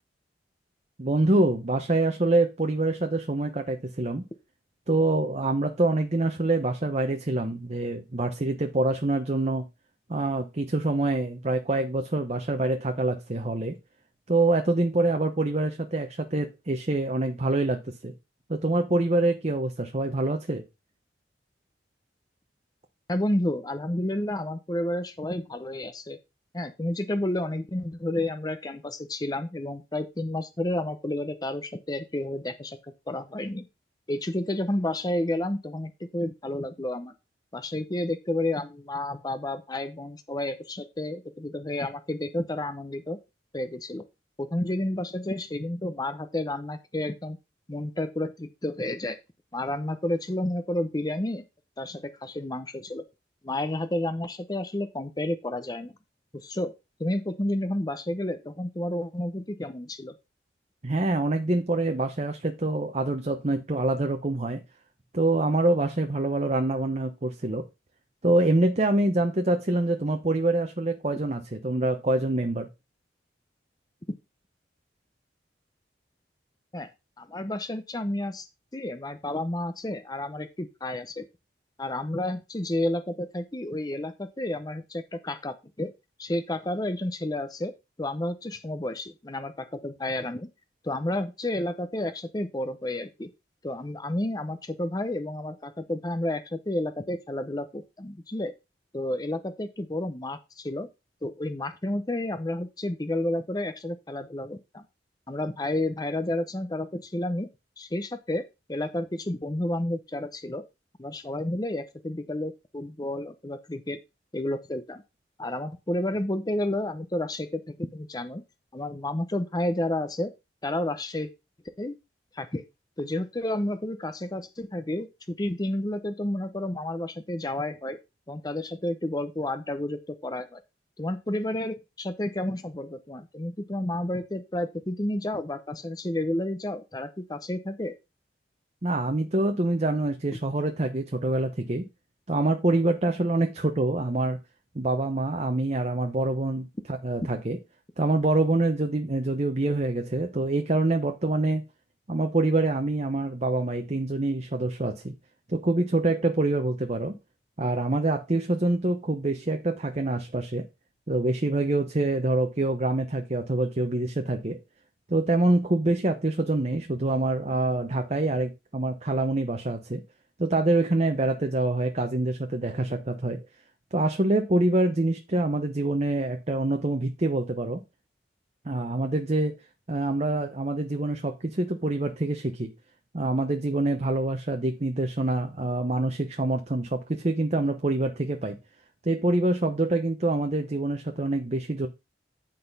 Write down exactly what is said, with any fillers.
বন্ধু, বাসায় আসলে পরিবারের সাথে সময় কাটাইতেছিলাম। তো আমরা তো অনেকদিন আসলে বাসার বাইরে ছিলাম, যে ভার্সিটিতে পড়াশোনার জন্য আহ, কিছু সময় প্রায় কয়েক বছর বাসার বাইরে থাকা লাগছে হলে। তো এতদিন পরে আবার পরিবারের সাথে একসাথে এসে অনেক ভালোই লাগতেছে। তো তোমার পরিবারের কি অবস্থা, সবাই ভালো আছে? হ্যাঁ বন্ধু, আলহামদুলিল্লাহ আমার পরিবারের সবাই ভালোই আছে। হ্যাঁ, তুমি যেটা বললে অনেকদিন ধরে আমরা ক্যাম্পাসে ছিলাম এবং প্রায় তিন মাস ধরে আমার পরিবারের কারোর সাথে আর কি এভাবে দেখা সাক্ষাৎ করা হয়নি। এই ছুটিতে যখন বাসায় গেলাম তখন একটু খুবই ভালো লাগলো আমার। বাসায় গিয়ে দেখতে পারি আম- মা বাবা ভাই বোন সবাই একসাথে একত্রিত হয়ে আমাকে দেখেও তারা আনন্দিত হয়ে গেছিল। প্রথম যেদিন বাসায় যাই সেদিন তো মার হাতে রান্না খেয়ে একদম মনটা পুরো তৃপ্ত হয়ে যায়। মা রান্না করেছিল মনে করো বিরিয়ানি, তার সাথে খাসির মাংস ছিল। মায়ের হাতের রান্নার সাথে আসলে কম্পেয়ারই করা যায় না, বুঝছো? তুমি প্রথম দিন যখন বাসায় গেলে তখন তোমার অনুভূতি কেমন ছিল? হ্যাঁ, অনেকদিন পরে বাসায় আসলে তো আদর যত্ন একটু আলাদা রকম হয়। তো আমারও বাসায় ভালো ভালো রান্না বান্না করছিল। তো এমনিতে আমি জানতে চাচ্ছিলাম যে তোমার পরিবারে আসলে কয়জন আছে, তোমরা কয়জন মেম্বার? হ্যাঁ, আমার বাসায় হচ্ছে আমি আসছি, আমার বাবা মা আছে আর আমার একটি ভাই আছে। আর আমরা হচ্ছে যে এলাকাতে থাকি ওই এলাকাতে আমার হচ্ছে একটা কাকা থাকে। সেই কাকারও একজন ছেলে আছে। তো আমরা হচ্ছে সমবয়সী, মানে আমার কাকাতো ভাই আর আমি। তো আমরা হচ্ছে এলাকাতে একসাথে বড় হই আর কি। তো আম- আমি আমার ছোট ভাই এবং আমার কাকাতো ভাই আমরা একসাথে এলাকাতে খেলাধুলা করতাম, বুঝলে? তো এলাকাতে একটি বড় মাঠ ছিল। তো ওই মাঠের মধ্যে আমরা হচ্ছে বিকাল বেলা করে একসাথে খেলাধুলা করতাম। আমরা ভাই ভাইরা যারা ছিলাম তারা তো ছিলামই, সেই সাথে এলাকার কিছু বন্ধু বান্ধব যারা ছিল আমরা সবাই মিলে একসাথে বিকালে ফুটবল অথবা ক্রিকেট এগুলো খেলতাম। আর আমার পরিবারে বলতে গেলে আমি তো রাজশাহীতে থাকি, তুমি জানোই। আমার মামাতো ভাই যারা আছে তারাও রাজশাহীতে থাকে। তো যেহেতু আমরা খুবই কাছে কাছে থাকি, ছুটির দিনগুলোতে তো মনে করো মামার বাসাতে যাওয়াই হয় এবং তাদের সাথে একটু গল্প আড্ডা গুজব তো করাই হয়। তোমার পরিবারের সাথে কেমন সম্পর্ক তোমার? তুমি কি তোমার মা বাড়িতে প্রায় প্রতিদিনই যাও বা কাছাকাছি রেগুলারই যাও? তারা কি কাছেই থাকে? না, আমি তো তুমি জানো যে শহরে থাকি ছোটবেলা থেকে। তো আমার পরিবারটা আসলে অনেক ছোট। আমার বাবা মা, আমি আর আমার বড় বোন থা- আহ, থাকে। তো আমার বড় বোনের যদি যদিও বিয়ে হয়ে গেছে, তো এই কারণে বর্তমানে আমার পরিবারে আমি, আমার বাবা মা এই তিনজনই সদস্য আছি। তো খুবই ছোট একটা পরিবার বলতে পারো। আর আমাদের আত্মীয় স্বজন তো খুব বেশি একটা থাকে না আশপাশে। তো বেশিরভাগই হচ্ছে ধরো কেউ গ্রামে থাকে অথবা কেউ বিদেশে থাকে। তো তেমন খুব বেশি আত্মীয় স্বজন নেই, শুধু আমার আহ, ঢাকায় আরেক আমার খালামণি বাসা আছে। তো তাদের ওইখানে বেড়াতে যাওয়া হয়, কাজিনদের সাথে দেখা সাক্ষাৎ হয়। তো আসলে পরিবার জিনিসটা আমাদের জীবনে একটা অন্যতম ভিত্তি বলতে পারো। আহ, আমাদের যে আহ, আমরা আমাদের জীবনে সবকিছুই তো পরিবার থেকে শিখি। আহ, আমাদের জীবনে ভালোবাসা, দিক নির্দেশনা, আহ, মানসিক সমর্থন সবকিছুই কিন্তু আমরা পরিবার থেকে পাই। তো এই পরিবার শব্দটা কিন্তু আমাদের জীবনের সাথে অনেক বেশি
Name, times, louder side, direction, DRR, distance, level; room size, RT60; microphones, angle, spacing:
voice 1, 1.0-4.2 4.9-9.6 10.1-13.8 14.3-18.1 18.5-20.6 60.8-64.6 65.1-67.7 68.2-72.7 138.8-141.9 142.3-144.4 144.7-147.6 148.0-151.6 152.1-155.1 155.5-157.2 157.6-160.6 161.1-164.6 165.1-170.0 170.4-173.4 173.9-177.8 178.6-179.5 179.9-182.7 183.1-188.6 189.0-191.9, right 2 dB, 35° right, 5 dB, 0.9 m, -25 dB
voice 2, 23.1-26.2 26.5-32.8 33.1-33.7 34.1-37.1 37.5-43.2 43.5-44.0 44.4-47.4 47.7-49.2 49.5-51.4 51.8-53.0 53.4-55.9 56.3-56.7 57.0-60.1 76.7-76.9 77.2-78.5 78.7-81.3 81.8-85.9 86.2-87.7 88.0-90.5 90.8-93.3 93.6-98.5 98.9-100.9 101.2-104.8 105.3-107.5 107.8-108.4 108.7-110.6 111.0-114.0 114.3-115.0 115.4-118.4 118.7-120.3 120.6-121.3 121.8-122.0 122.3-122.6 123.0-128.0 128.3-130.6 131.0-137.9, left 1 dB, 20° left, 9 dB, 0.8 m, -31 dB
10.0 x 4.1 x 5.4 m, 0.25 s
head